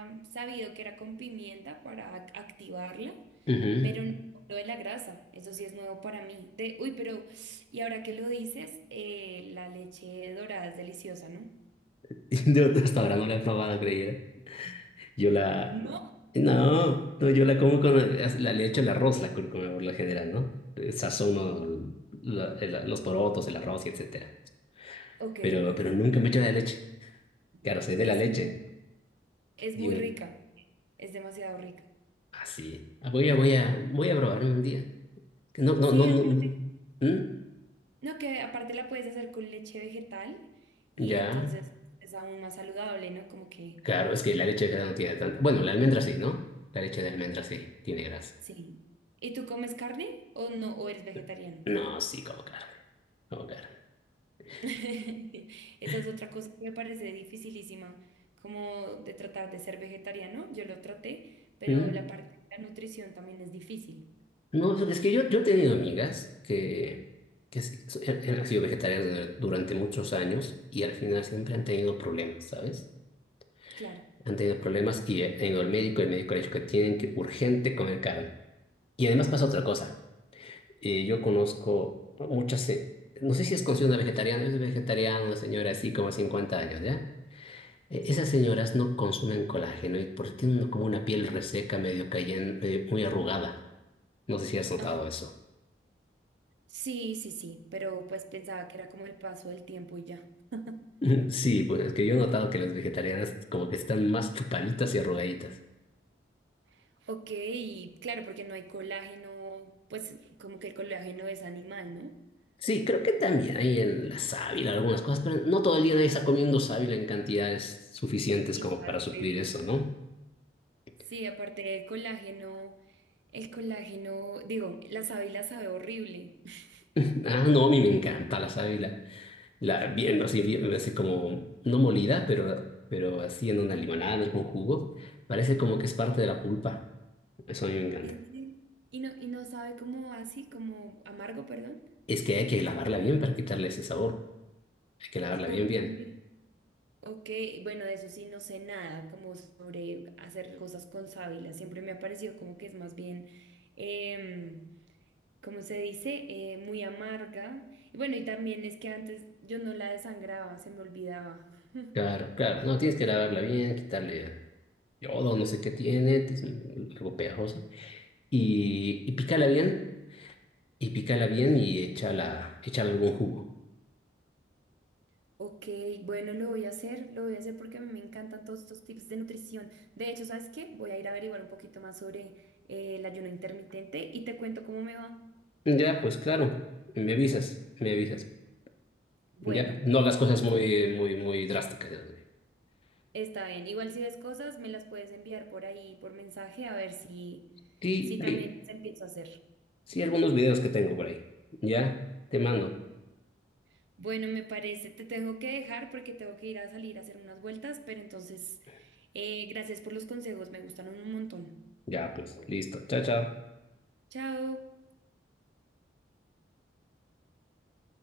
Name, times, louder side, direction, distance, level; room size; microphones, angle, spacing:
voice 1, 0.0-3.2 3.8-4.2 4.5-11.5 15.7-16.1 25.2-25.8 28.0-28.6 29.6-30.4 31.0-31.8 35.9-36.2 38.0-40.5 41.0-41.6 42.0-43.8 48.4-48.8 49.2-51.6 54.6-58.0 58.4-62.2 62.5-64.0 73.8-74.1 88.1-88.3 94.8-95.0 96.7-100.8 107.0-112.2 118.5-119.5 121.1-122.8 123.3-126.8 138.0-138.5 138.9-141.8 145.5-146.2 147.0-154.7 155.4-162.0 175.4-182.4 182.7-185.2 189.4-189.8 190.3-190.5 193.1-197.5 198.1-199.4 204.0-211.6 214.1-214.7, right 3 dB, 75° right, 0.5 m, -39 dB
voice 2, 3.5-3.9 12.3-14.2 14.5-15.7 16.3-20.5 20.8-24.3 24.8-25.1 25.4-27.1 27.6-28.5 29.8-30.0 32.3-34.9 35.5-36.6 37.0-37.3 41.0-41.6 43.8-46.4 46.7-48.3 51.7-52.8 53.3-53.7 54.5-54.6 55.9-56.0 61.7-61.9 64.5-67.0 67.5-72.8 73.6-73.9 74.3-78.3 79.0-79.9 80.3-82.9 83.2-87.0 87.3-93.6 94.3-95.3 101.0-105.5 112.6-119.9 127.0-132.6 132.9-136.8 137.5-138.1 142.1-144.2 145.0-145.9 161.9-164.4 165.0-168.1 168.3-169.8 170.1-170.3 170.8-173.4 185.7-186.6 187.0-188.2 189.4-192.1 197.8-198.4 199.9-201.2 201.6-202.8 211.9-213.3, left 2 dB, 30° left, 0.4 m, -28 dB
8.8 x 7.8 x 2.9 m
head